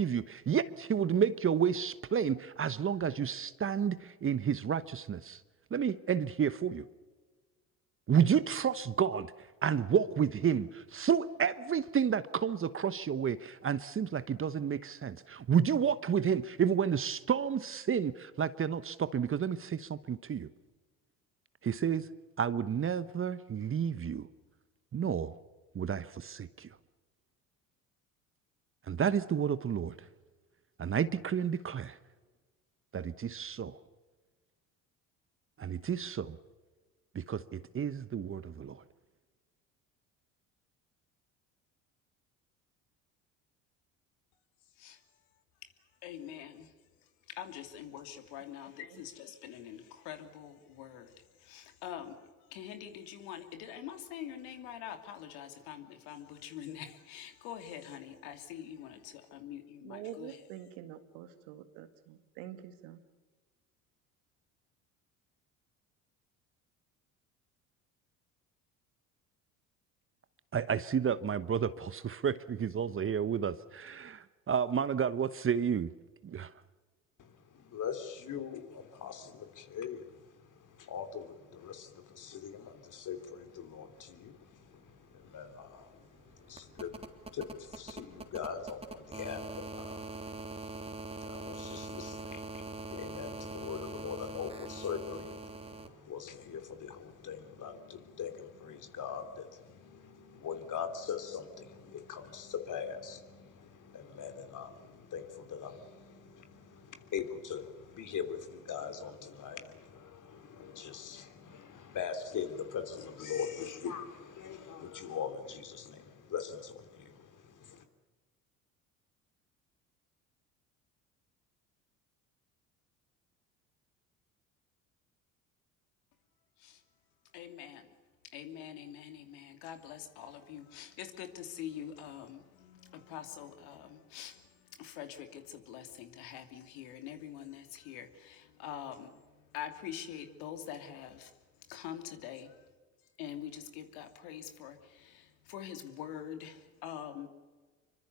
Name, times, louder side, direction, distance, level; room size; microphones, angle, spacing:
voice 1, 0.0-5.4 5.7-6.8 8.1-9.3 9.6-20.5 21.6-22.1 22.4-24.3 24.9-25.3 25.7-26.7 28.9-29.9 30.8-32.0 32.9-33.8 35.6-36.4 37.1-38.8 70.5-75.9 76.2-76.5, right 7 dB, 30° right, 1.1 m, -31 dB
voice 2, 46.0-46.7 47.0-60.4 126.6-126.8 127.3-127.9 128.2-142.7 143.2-147.3, left 10 dB, 70° left, 2.9 m, -45 dB
voice 3, 59.8-63.0, right 10 dB, 70° right, 2.1 m, -46 dB
voice 4, 77.2-117.8, left 7 dB, 45° left, 3.3 m, -42 dB
sound 1, 84.7-84.8 85.0-95.9 97.3-97.4, right 3 dB, 15° right, 3.2 m, -44 dB
26.5 x 24.0 x 7.0 m
hypercardioid pair, 60°, 41 cm